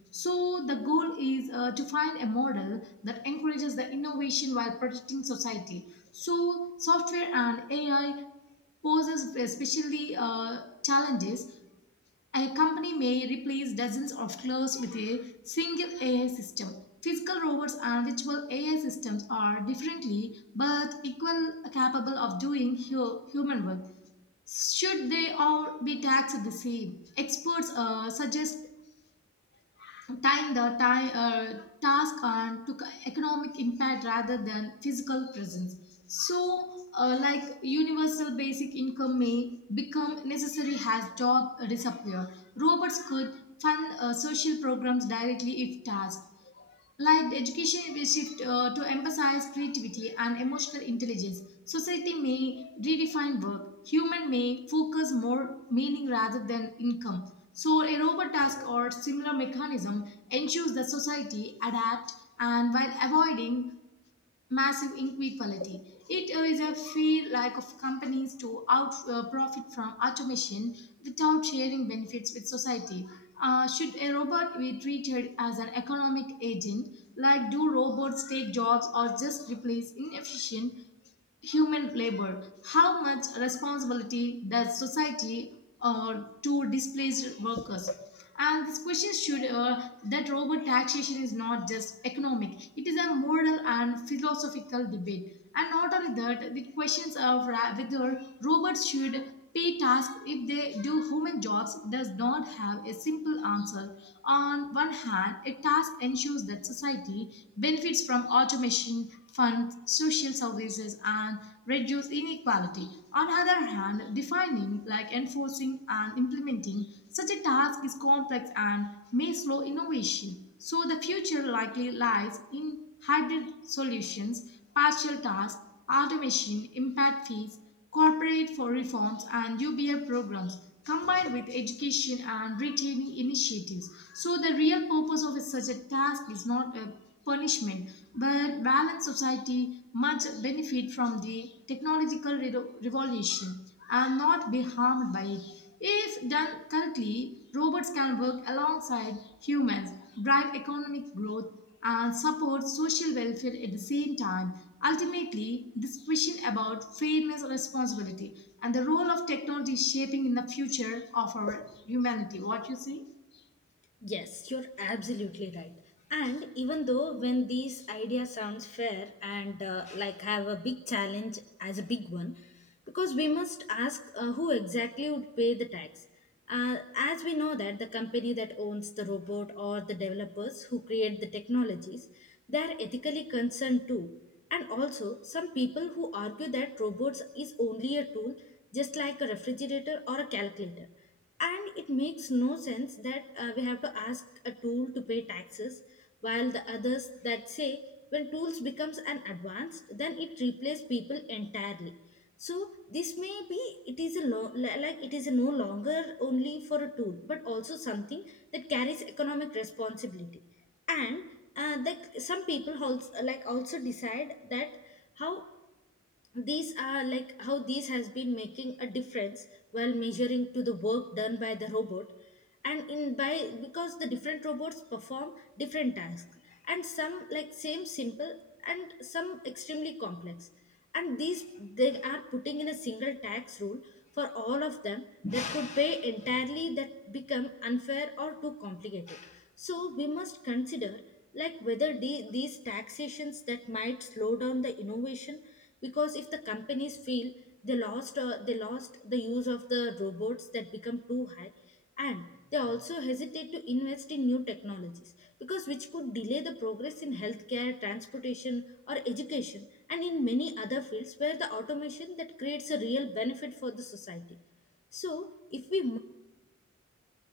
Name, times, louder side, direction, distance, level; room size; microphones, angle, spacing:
voice 1, 0.1-5.9 6.1-8.3 8.8-11.5 12.3-23.8 24.5-28.6 29.8-35.8 36.1-46.2 46.6-46.7 47.0-57.3 57.6-63.7 64.5-65.8 66.1-76.9 77.2-80.8 81.4-85.5 85.8-88.0 88.3-125.6 125.9-127.6 127.9-130.6 130.9-137.0 137.3-151.5 151.8-158.3 158.6-163.0, left 3 dB, 55° left, 1.8 m, -30 dB
voice 2, 164.0-165.7 166.1-172.7 172.9-176.0 176.5-184.1 184.5-188.4 188.7-190.9 191.4-197.8 198.1-202.0 202.4-210.4 210.9-211.3 211.6-215.4 216.3-219.4 219.7-222.1 222.6-228.4 228.6-230.5 230.9-241.0 241.3-247.3 247.6-251.5 252.0-264.4 264.9-266.0, left 2 dB, 35° left, 1.1 m, -34 dB
24.0 x 22.0 x 8.6 m
head